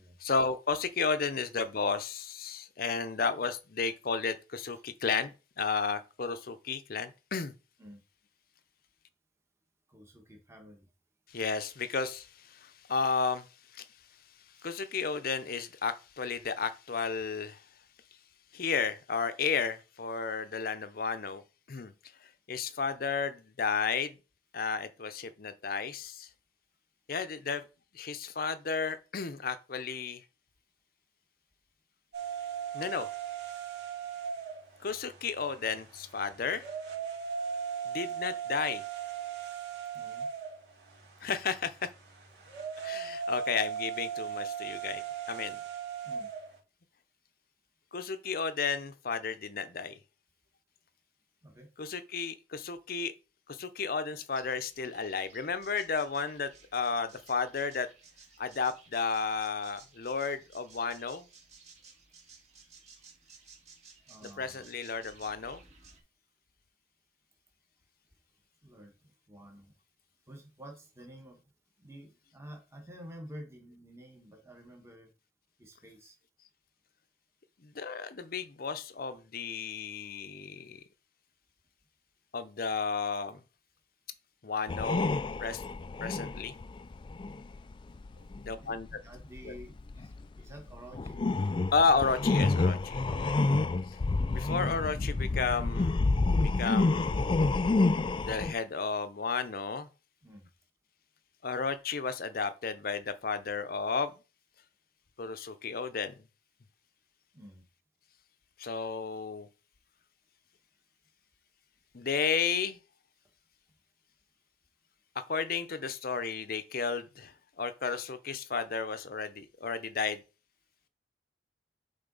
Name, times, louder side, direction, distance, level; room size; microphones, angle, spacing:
voice 1, 0.2-7.5 11.3-13.9 14.6-17.6 18.5-21.4 21.7-21.9 22.2-24.2 24.5-26.3 27.1-27.6 27.9-30.2 32.7-33.1 34.8-36.6 37.9-38.8 41.2-41.9 42.8-45.0 45.3-45.6 47.9-50.0 51.8-53.1 53.5-57.9 58.4-61.3 64.4-65.6 77.6-80.8 82.3-83.4 84.4-85.6 86.0-86.5 88.4-88.9 89.4-89.5 91.7-93.0 93.9-94.0 94.3-96.0 96.4-97.6 98.1-99.9 101.4-104.1 105.2-106.3 108.6-109.5 111.9-112.8 115.1-120.2, left 5 dB, 55° left, 0.7 m, -33 dB
voice 2, 9.9-10.9 14.5-14.7 34.7-34.8 39.9-40.3 46.0-46.3 51.4-51.7 64.1-64.7 68.6-69.7 70.3-71.4 71.8-75.1 75.6-76.1 87.9-88.2 88.6-91.2 93.0-93.5 100.2-100.5 107.3-107.6, equal, 15° right, 1.3 m, -50 dB
sound 1, 32.1-46.6, right 7 dB, 70° right, 3.3 m, -38 dB
sound 2, 54.3-66.0, right 4 dB, 40° right, 1.9 m, -57 dB
sound 3, 84.7-88.6 88.9-98.5, left 3 dB, 30° left, 0.3 m, -29 dB
9.0 x 3.8 x 3.9 m
head